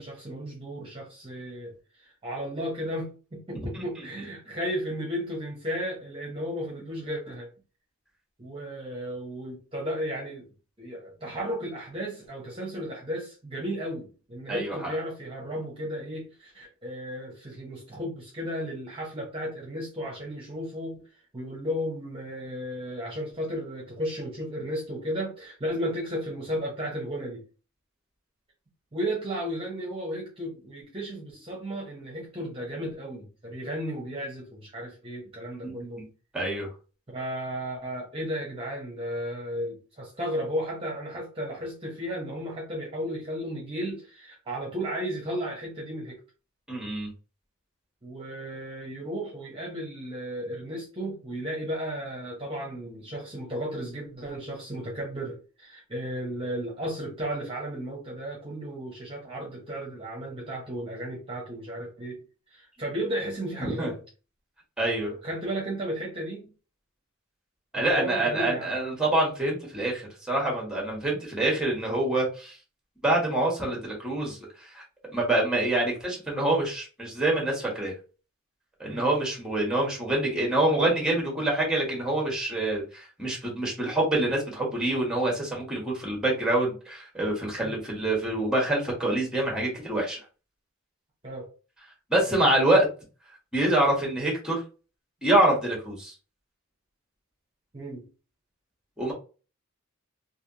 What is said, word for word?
شخص ملوش دور، شخص على الله كده خايف ان بنته تنساه لان هو ما فضلوش غيرها. و... وتد... يعني تحرك الاحداث او تسلسل الاحداث جميل قوي، ان ايوه هيكتور حق. بيعرف يهربه كده ايه آه، في المستخبس كده للحفله بتاعت ارنستو عشان يشوفوا، ويقول لهم آه، عشان خاطر تخش وتشوف ارنستو وكده لازم تكسب في المسابقه بتاعت الغنى دي، ويطلع ويغني هو وهيكتور، ويكتشف بالصدمه ان هيكتور ده جامد قوي، ده بيغني وبيعزف ومش عارف ايه الكلام ده كله. ايوه فا ايه ده يا جدعان ده، فاستغرب هو. حتى انا حتى لاحظت فيها ان هم حتى بيحاولوا يخلوا ميجيل على طول عايز يطلع الحته دي من هيكتور، م-م. ويروح ويقابل آه، ارنستو، ويلاقي بقى طبعا شخص متغطرس جدا، شخص متكبر. آه، ال- القصر بتاعه اللي في عالم الموتى ده كله شاشات عرض بتعرض الاعمال بتاعته والاغاني بتاعته ومش عارف ايه، فبيبدا يحس ان في حاجه غلط. ايوه. خدت بالك انت من الحته دي ولا لا انا انا مجهوله انا يعني؟ أنا طبعا فهمت في الاخر الصراحه، ما- انا فهمت في الاخر ان هو بعد ما وصل لديلاكروز ما بقى ما يعني اكتشف ان هو مش مش زي ما الناس فاكراه، ان هو مش مغ- ان هو مش مغني، ان هو مغني جامد وكل حاجه، لكن هو مش مش ب- مش بالحب اللي الناس بتحبه ليه، وان هو اساسا ممكن يكون في الباك جراوند، في الخل في, ال... في وبقى خلف الكواليس بيعمل حاجات كتير وحشه. اه بس مع الوقت بيعرف ان هيكتور يعرف ديلاكروز. مم. وما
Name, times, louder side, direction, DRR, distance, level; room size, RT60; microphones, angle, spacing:
voice 1, 0.0-1.7 2.0-7.5 8.4-10.4 10.8-21.0 21.3-27.4 28.9-36.0 37.1-46.2 48.0-62.2 62.5-64.0 65.2-66.5 67.7-68.7 78.8-79.1 87.6-87.8 91.2-91.5 97.7-98.0, equal, 25° right, -2 dB, 1.0 m, -34 dB
voice 2, 14.5-14.9 35.6-36.1 36.3-36.7 46.7-47.1 63.6-63.9 64.8-65.2 67.7-72.6 73.0-74.8 75.1-77.9 78.8-90.2 92.1-92.9 93.5-94.6 95.2-96.1 99.0-99.1, right 1 dB, 5° right, -2 dB, 1.4 m, -26 dB
3.4 x 2.6 x 2.8 m, 0.34 s
head